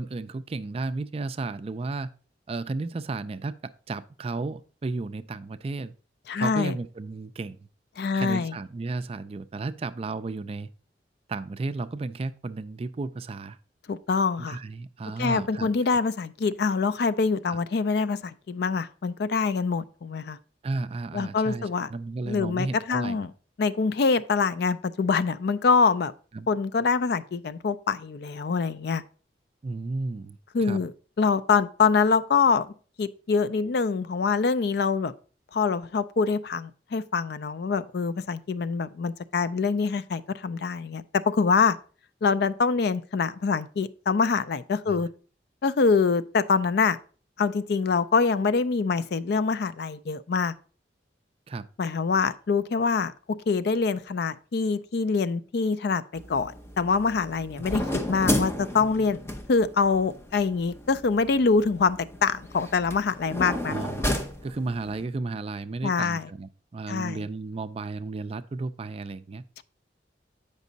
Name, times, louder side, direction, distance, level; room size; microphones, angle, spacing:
voice 1, 0.0-2.1 2.5-5.9 6.4-7.6 8.1-10.7 11.3-13.6 14.4-16.0 20.6-23.2 26.3-26.5 29.6-30.8 44.9-45.1 51.5-51.7 63.7-64.1 64.4-69.4, right 3 dB, 35° right, 0.4 m, -33 dB
voice 2, 6.3-6.8 8.0-8.5 13.9-14.6 15.2-20.4 21.1-21.9 22.2-23.3 23.6-26.1 26.5-29.0 30.5-30.9 31.2-32.7 33.0-35.1 35.5-41.8 42.2-45.1 45.6-47.0 47.4-50.5 51.8-59.2 59.5-63.7 65.8-66.3 66.9-67.2, left 5 dB, 60° left, 0.4 m, -25 dB
sound 1, 56.1-65.0, left 1 dB, 15° left, 0.7 m, -33 dB
8.2 x 5.3 x 3.9 m
head